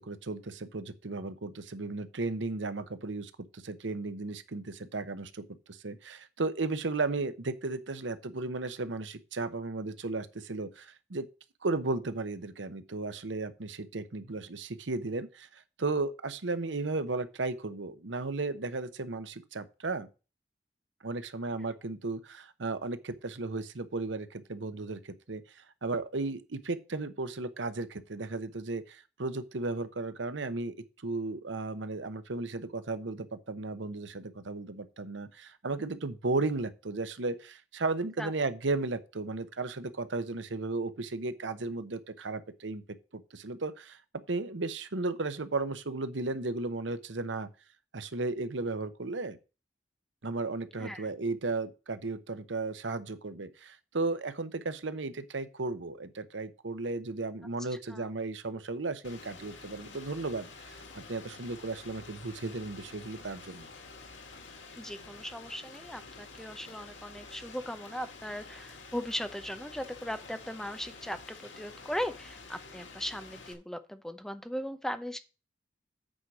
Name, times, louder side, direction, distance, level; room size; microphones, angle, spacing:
voice 1, 0.0-11.3 11.6-20.1 21.0-42.8 43.1-47.5 47.9-49.4 50.2-63.7, right 3 dB, 80° right, 0.9 m, -35 dB
Rain, 59.0-73.5, left 4 dB, 90° left, 2.1 m, -49 dB
voice 2, 64.8-75.2, equal, 5° left, 0.7 m, -38 dB
8.7 x 4.9 x 6.0 m
head